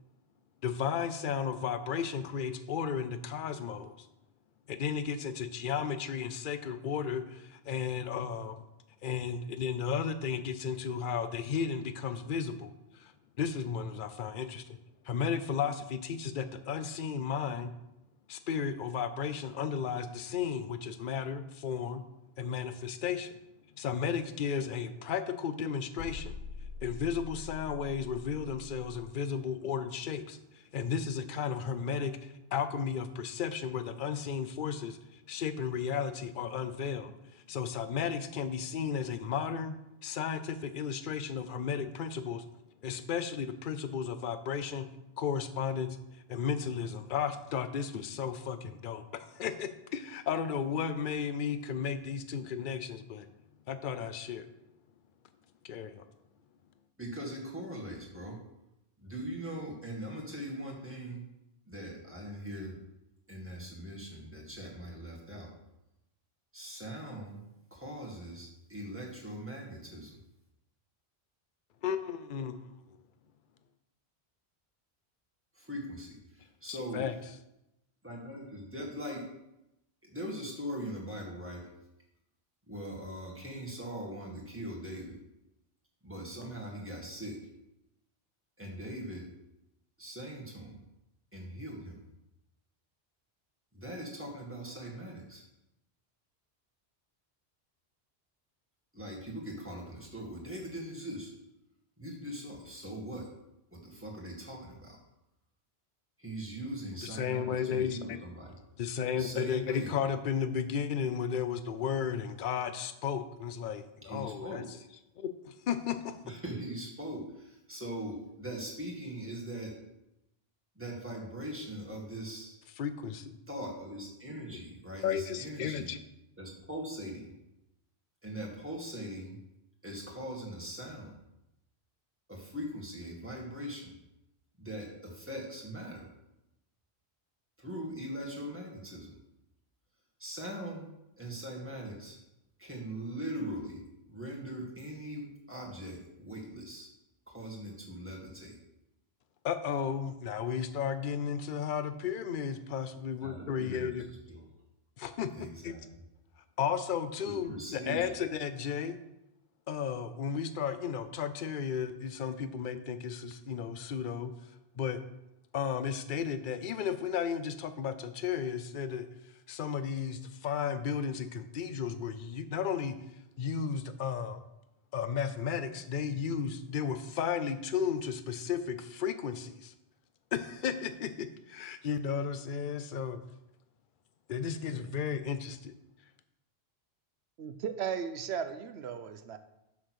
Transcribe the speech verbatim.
Divine sound or vibration creates order in the cosmos. And then it gets into geometry and sacred order. And, uh, and, and then the other thing, it gets into how the hidden becomes visible. This is one that I found interesting. Hermetic philosophy teaches that the unseen mind, spirit, or vibration underlies the seen, which is matter, form, and manifestation. Cymetics gives a practical demonstration. Invisible sound waves reveal themselves in visible ordered shapes. And this is a kind of hermetic alchemy of perception where the unseen forces shaping reality are unveiled. So cymetics can be seen as a modern scientific illustration of hermetic principles, especially the principles of vibration, correspondence, and mentalism. I thought this was so fucking dope. I don't know what made me make these two connections, but I thought I'd share. Carry on. Because it correlates, bro. Do you know, and I'm gonna tell you one thing that I didn't hear in that submission that chat might have left out. Sound causes electromagnetism. Mm-hmm. Frequency. So, Facts. like, like, there was a story in the Bible, right? Well, uh, King Saul wanted to kill David, but somehow he got sick. And David sang to him and healed him. That is talking about cymetics. Like, people get caught up in the story. Well, David didn't exist. Did this song. So what? What the fuck are they talking about? He's using the same way they the same way they, they caught up in the beginning where there was the word and God spoke. And it's like, oh, that's he spoke. So that speaking is that that vibration of this frequency, thought, of this energy, right? Right, this energy, energy that's pulsating. And that pulsating is causing a sound, a frequency, a vibration that affects matter through electromagnetism. Sound and cymatics can literally render any object weightless, causing it to levitate. Uh-oh, now we start getting into how the pyramids possibly were created. Exactly. Also, too, to add to that, Jay, uh, when we start, you know, Tartaria, some people may think it's, you know, pseudo, but um, it's stated that even if we're not even just talking about Tartaria, it's said that some of these fine buildings and cathedrals were u- not only used uh, uh, mathematics, they used, they were finely tuned to specific frequencies. You know what I'm saying? So it just gets very interesting. Hey, Shadow, you know it's not.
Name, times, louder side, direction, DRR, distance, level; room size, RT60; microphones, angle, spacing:
voice 1, 0.6-4.1 4.7-8.6 9.0-13.1 13.4-14.8 15.0-17.7 18.3-22.0 22.4-23.4 23.8-26.4 26.8-42.4 42.8-44.9 45.2-53.3 53.7-54.5 55.6-56.0 71.8-72.6 76.7-77.1 107.1-108.2 108.8-114.6 115.2-116.3 122.8-123.4 125.0-126.0 149.4-154.1 155.0-155.7 156.6-159.0 159.7-164.3 164.8-165.0 165.5-169.1 169.5-173.0 173.4-174.4 174.9-179.7 180.3-183.2 184.3-185.7, left 7 dB, 55° left, 11 dB, 0.7 m, -34 dB
sound 1, 26.0-29.1, left 4 dB, 90° left, 1.0 m, -44 dB
voice 2, 57.0-58.4 59.0-61.2 61.7-62.8 63.3-65.5 66.5-67.4 67.7-70.1 75.6-77.1 78.0-79.2 80.0-81.6 82.7-85.1 86.0-87.3 88.6-89.3 90.0-90.8 91.3-92.0 93.7-95.4 98.9-101.3 102.0-103.2 103.7-105.0 106.2-108.6 109.1-109.9 114.0-114.6 116.2-119.7 120.8-122.6 123.5-125.9 126.4-127.2 128.2-129.4 129.8-131.2 132.3-133.9 134.6-136.1 137.6-139.1 140.2-140.9 141.2-142.2 142.6-143.8 144.1-146.9 147.3-148.6 153.2-154.4 155.3-155.8 157.2-158.1, right 1 dB, 10° right, -2 dB, 1.9 m, -41 dB
voice 3, 187.4-189.4, right 7 dB, 75° right, 10 dB, 0.9 m, -36 dB
6.4 x 6.2 x 6.3 m, 0.90 s
omnidirectional pair, 1.1 m